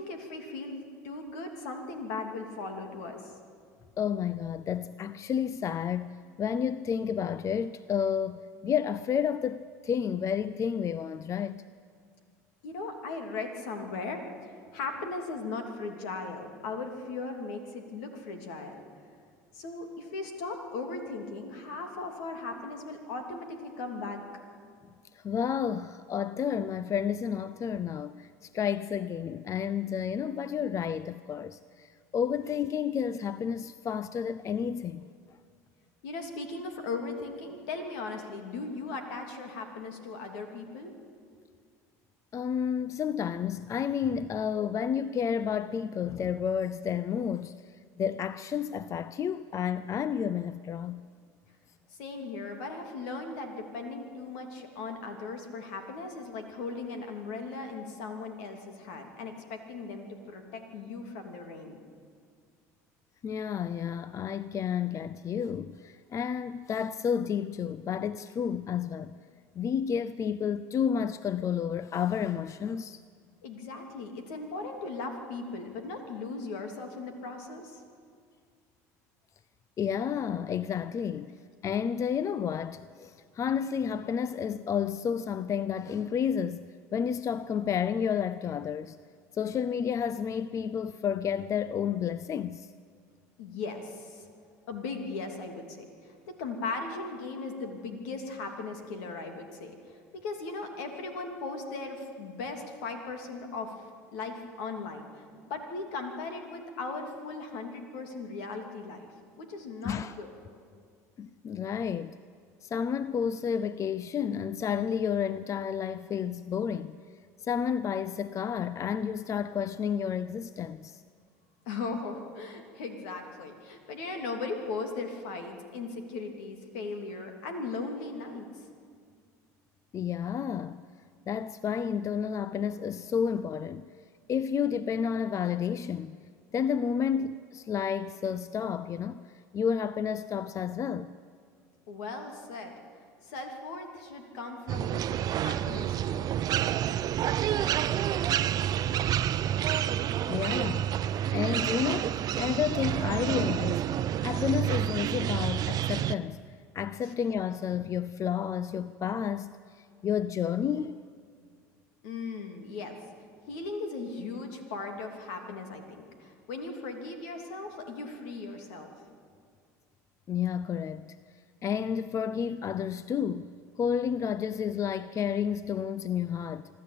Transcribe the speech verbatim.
If we feel too good, something bad will follow to us. Oh my god, that's actually sad when you think about it. Uh, we are afraid of the thing, very thing we want, right? You know, I read somewhere happiness is not fragile. Our fear makes it look fragile. So, if we stop overthinking, half of our happiness will automatically come back. Wow, author, my friend is an author now. Strikes again. And uh, you know, but you're right, of course. Overthinking kills happiness faster than anything. You know, speaking of overthinking, tell me honestly, do you attach your happiness to other people? Um, sometimes, I mean, uh, when you care about people, their words, their moods, their actions affect you, and I'm human after all. Same here, but I've learned that depending too much on others for happiness is like holding an umbrella in someone else's hand and expecting them to protect you from the rain. Yeah, yeah, I can get you. And that's so deep too, but it's true as well. We give people too much control over our emotions. Exactly. It's important to love people, but not lose yourself in the process. Yeah, exactly. And uh, you know what? Honestly, happiness is also something that increases when you stop comparing your life to others. Social media has made people forget their own blessings. Yes. A big yes, I would say. The comparison game is the biggest happiness killer, I would say. Because you know, everyone posts their f- best five percent of life online, but we compare it with our full one hundred percent reality life, which is not good. Right. Someone posts a vacation and suddenly your entire life feels boring. Someone buys a car and you start questioning your existence. Oh, exactly. But you know, nobody posts their fights, insecurities, failure, and lonely nights. Yeah, that's why internal happiness is so important. If you depend on a validation, then the moment likes uh, stop, you know, your happiness stops as well. Well said. Self worth should come from within. Yeah, and you know, another thing I realize happiness is also about acceptance, accepting yourself, your flaws, your past, your journey. Mm, yes, healing is a huge part of happiness, I think. When you forgive yourself, you free yourself. Yeah, correct. And forgive others too. Holding grudges is like carrying stones in your heart.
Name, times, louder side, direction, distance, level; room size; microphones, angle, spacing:
voice 1, 0.0-3.3 12.6-14.2 14.7-18.8 19.5-24.2 36.0-40.9 52.0-61.8 73.4-77.8 93.4-94.2 94.7-99.7 100.1-103.7 104.1-105.0 105.5-109.1 109.4-110.3 121.6-128.5 141.9-142.7 143.2-146.4 157.0-157.1 162.0-163.0 163.5-168.9, left 3 dB, 75° left, 3.0 m, -38 dB
voice 2, 4.0-11.6 25.1-35.4 42.3-47.5 48.0-51.0 63.2-69.2 69.6-73.0 79.8-81.3 81.6-86.6 86.9-89.0 89.3-92.7 109.8-110.1 111.2-112.2 112.6-117.0 117.4-121.0 129.9-130.8 131.3-133.9 134.3-136.2 136.5-139.3 139.5-141.1 150.3-153.8 154.2-156.4 156.7-161.0 170.3-171.1 171.6-173.5 173.8-176.7, left 8 dB, 40° left, 0.6 m, -31 dB
sound 1, 144.7-156.1, right 10 dB, 50° right, 0.7 m, -29 dB
25.5 x 12.5 x 8.8 m
hypercardioid pair, 80°, 8 cm